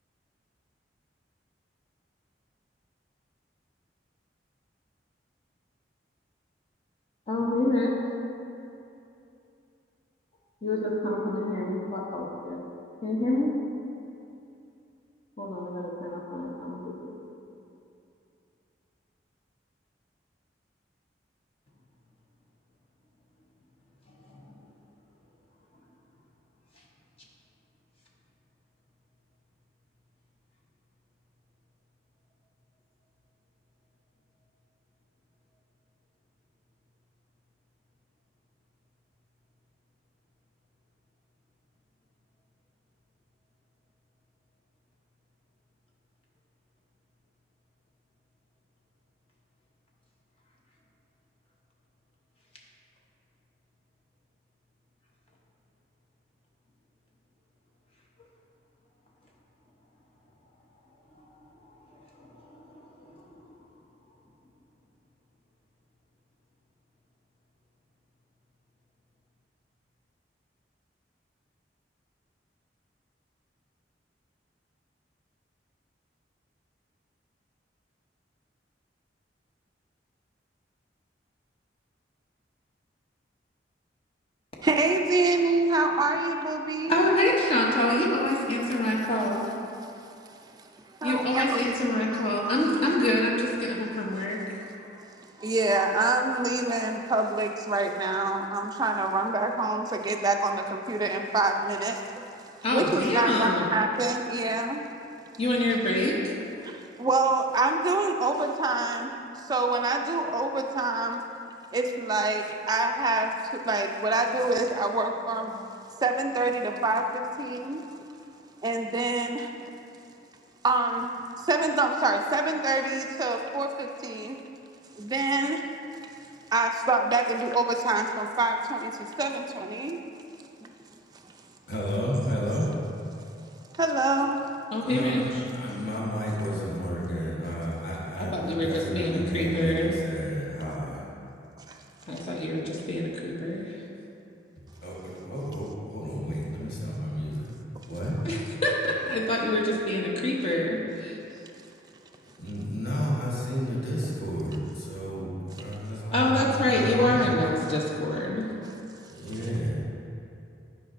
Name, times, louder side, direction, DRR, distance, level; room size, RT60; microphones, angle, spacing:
voice 1, 7.3-7.9 10.6-12.6 13.0-13.5 15.4-17.1 62.5-62.7 86.9-89.5 91.0-94.6 102.6-103.7 105.4-106.2 134.7-135.2 138.2-140.0 142.1-143.7 148.2-151.2 156.1-158.5, left 1 dB, 35° left, -3 dB, 0.8 m, -26 dB
voice 2, 84.6-86.9 91.0-91.6 92.1-92.3 95.4-102.0 102.7-104.9 106.6-109.1 109.5-111.2 111.7-115.6 116.0-117.8 118.6-119.5 120.6-121.1 121.4-124.4 125.0-125.6 126.5-130.0 130.6-130.7 133.8-134.4 157.0-157.1, right 2 dB, 20° right, 4 dB, 0.4 m, -26 dB
voice 3, 131.7-132.7 134.8-141.1 144.6-147.5 147.9-148.2 152.4-157.3 159.1-159.9, equal, 60° left, -5 dB, 1.3 m, -31 dB
11.0 x 5.0 x 2.6 m, 2.7 s
head